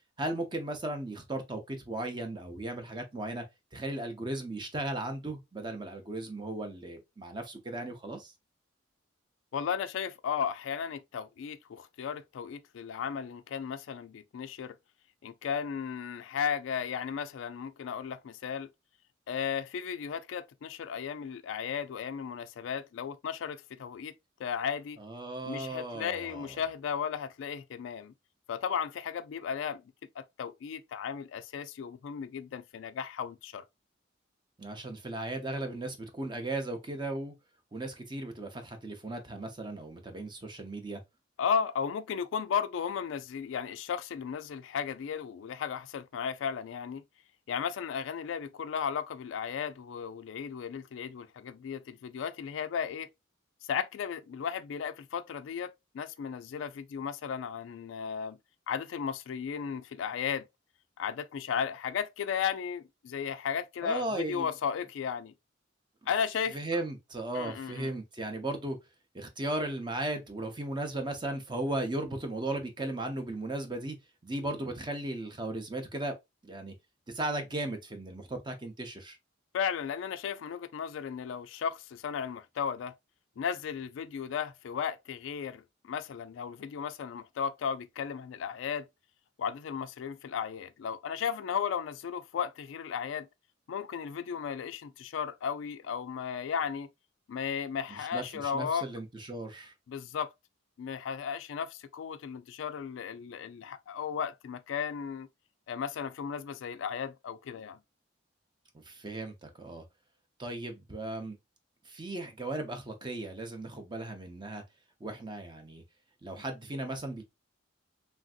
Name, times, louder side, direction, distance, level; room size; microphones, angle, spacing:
voice 1, 0.2-3.4 3.7-8.3 25.0-26.5 34.6-37.3 37.7-41.0 63.8-64.5 66.5-68.8 69.1-74.0 74.2-76.1 76.4-76.7 77.1-79.2 98.0-99.7 108.8-109.8 110.4-111.4 111.8-114.6 115.0-115.8 116.2-117.2, right 2 dB, 25° right, 0.6 m, -36 dB
voice 2, 9.5-14.8 15.2-18.7 19.3-24.1 24.4-25.0 25.4-28.1 28.5-29.8 30.2-33.6 41.4-47.0 47.5-53.1 53.7-58.4 58.7-60.5 61.0-65.3 66.1-66.6 67.3-67.9 79.5-82.9 83.4-88.9 89.4-93.3 93.7-96.9 97.3-98.9 99.9-100.3 100.8-105.3 105.7-107.8, left 7 dB, 75° left, 0.3 m, -35 dB
3.3 x 2.5 x 2.4 m
head